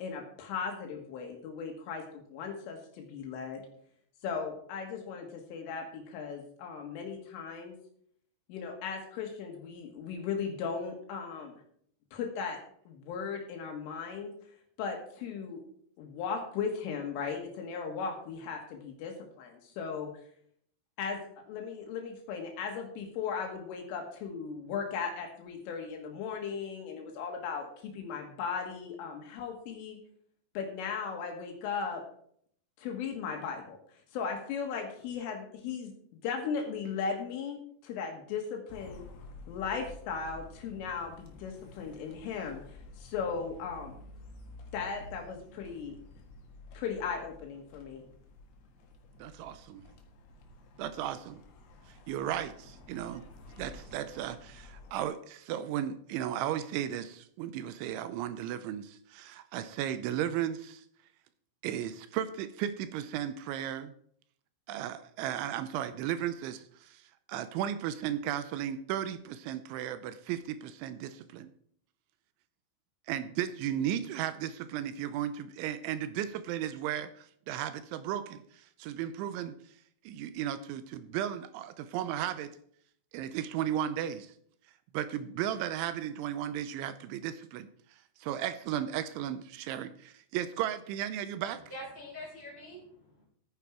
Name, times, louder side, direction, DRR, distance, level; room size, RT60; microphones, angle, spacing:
voice 1, 0.0-3.6 4.2-7.8 8.5-11.5 12.1-12.6 12.9-14.3 14.8-15.6 16.0-20.1 21.0-30.0 30.6-32.0 32.8-33.8 34.1-35.9 36.2-39.0 39.5-42.6 43.0-44.0 44.7-46.0 46.8-48.0, left 6 dB, 80° left, 2 dB, 4.0 m, -37 dB
sound 1, 38.7-55.1, left 2 dB, 60° left, 3.2 m, -51 dB
voice 2, 49.2-49.8 50.8-51.4 51.9-53.2 53.6-60.8 61.6-63.9 64.7-67.0 67.3-71.5 73.1-79.6 80.1-82.5 83.1-84.3 84.9-91.6, right 10 dB, 85° right, 12 dB, 2.8 m, -35 dB
voice 3, 91.7-93.2, equal, 5° right, -6 dB, 3.9 m, -45 dB
13.0 x 9.5 x 4.5 m, 0.63 s
omnidirectional pair, 5.8 m